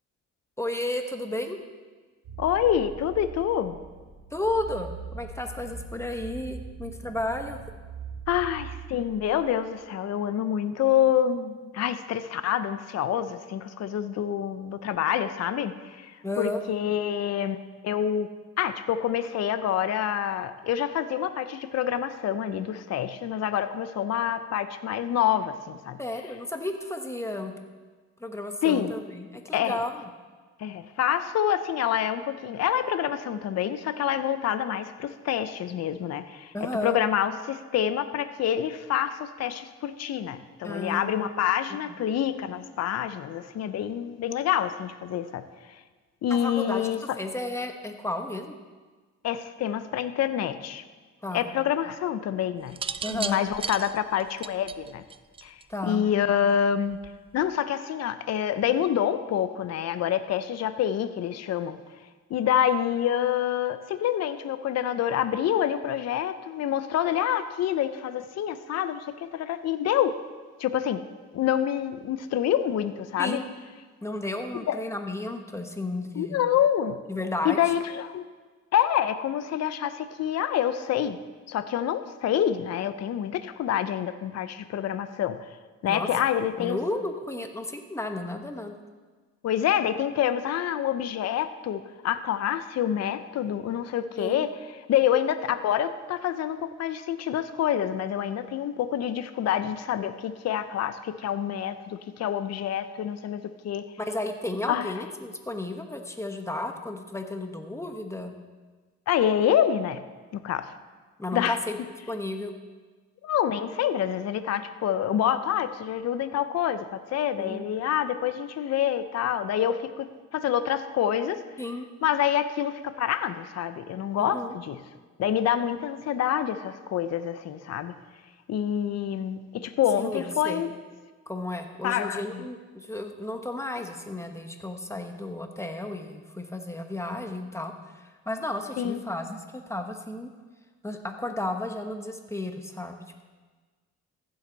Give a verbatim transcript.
Oiê, tudo bem? Oi, tudo e tu? Tudo! Como é que tá as coisas por aí? Muito trabalho? Ai, sim, meu Deus do céu, eu ando muito, ai, estressada, ansiosa, assim, com as coisas do, do trabalho, sabe? Ah, Porque eu, ah, tipo, eu comecei agora, eu já fazia uma parte de programação ali dos testes, mas agora começou uma parte mais nova, assim, sabe? sério? Não sabia que tu fazia programação Sim, também. É que é, legal. É, faço, assim, ela é um pouquinho. Ela é programação também, só que ela é voltada mais para os testes mesmo, né? É tu Aham. programar o sistema para que ele faça os testes por ti, né? Então ele abre uma Ah, página, clica nas páginas, assim, é bem, bem legal, assim, de fazer, sabe? a faculdade que E tu só- fez é, é qual mesmo? é sistemas para internet. É Tá. programação também, né? Mais Aham. voltada para a parte web, né? E Tá. ahn, não, só que assim, ó, é, daí mudou um pouco, né? Agora é teste de A P I que eles chamam. E daí, ah, simplesmente, o meu coordenador abriu ali o projeto, me mostrou dele, ah, aqui, daí tu faz assim, assado, não sei o que, tarará, e deu. Tipo assim, não me instruiu muito, sabe? Sim. Não deu um treinamento, assim, de, de E verdade. daí, tipo, é, é como se ele achasse que, ah, eu sei. Só que eu não sei, né? Eu tenho muita dificuldade ainda com parte de programação, né? Porque, Nossa, ah, ele tem os eu não conheço, não sei nada, nada, nada. Pois é, daí tem termos, ah, o objeto, a classe, o método, o não sei o Hum. quê. Daí eu ainda, agora eu tá fazendo um pouco mais de sentido as coisas, mas eu ainda tenho um pouco de dificuldade de saber o que que é a classe, o que que é o método, o que que é o objeto e não sei mais o quê. Mas aí tem alguém Ah, assim, disponível para te ajudar quando tu vai tendo dúvida? aí é ele, né, no caso. Mas não tá sempre disponível. Não, nem sempre. Às vezes ele tá, tipo, eu boto, ah, eu preciso de ajuda em tal coisa, pode ser? Daí ele, Hum, ah, depois a gente vê e tal. Daí eu fico fazendo outras coisas, sim. mas aí aquilo fica parado, sabe? Eu não gosto Uhum. disso. Daí me dá muita ansiedade essas coisas, assim, sabe? E, e tipo, Sim, ontem eu foi um. sei como é. Hoje em dia eu Sabe? não, eu não tô mais, assim, né? Desde que eu saí do hotel e fui fazer a viagem e tal. Mas não, assim, eu tive Sim. fases que eu tava assim, acordava já no desespero, sabe? Tipo,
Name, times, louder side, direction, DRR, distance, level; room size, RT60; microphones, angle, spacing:
voice 1, 0.6-1.6 4.3-7.6 16.2-16.6 26.0-27.5 28.2-29.9 36.5-37.0 40.6-41.3 46.3-48.6 51.2-51.5 53.0-53.4 55.7-56.0 73.2-73.5 74.0-76.4 77.1-77.6 85.9-86.1 86.6-88.8 94.2-94.4 104.0-108.4 111.2-111.8 112.1-112.5 117.4-117.6 121.6-121.9 124.2-124.5 130.0-130.6 131.3-140.3 140.8-143.1, left 1 dB, 10° left, 5 dB, 1.1 m, -33 dB
sound 1, 2.2-9.8, right 5 dB, 90° right, 2.0 m, -42 dB
voice 2, 2.4-3.8 8.3-18.3 18.6-26.0 28.6-28.9 29.5-29.8 30.6-36.5 36.8-45.8 46.2-47.0 49.2-50.8 51.3-52.8 53.1-55.0 55.4-55.6 55.8-57.0 57.3-61.8 62.3-70.2 70.6-71.0 71.3-73.4 74.7-74.8 76.2-77.0 77.4-78.2 78.7-81.2 81.5-85.5 85.8-86.8 89.4-94.5 94.9-103.8 104.7-104.9 109.1-110.0 110.3-110.7 111.3-111.6 113.2-121.4 122.0-124.8 125.2-127.9 128.5-130.7 131.8-132.4 138.8-139.0, left 10 dB, 60° left, 11 dB, 0.6 m, -27 dB
sound 2, 52.7-55.8 56.9-57.3, right 5 dB, 20° right, 0.3 m, -35 dB
15.0 x 7.8 x 4.0 m, 1.4 s
cardioid pair, 90°, 30 cm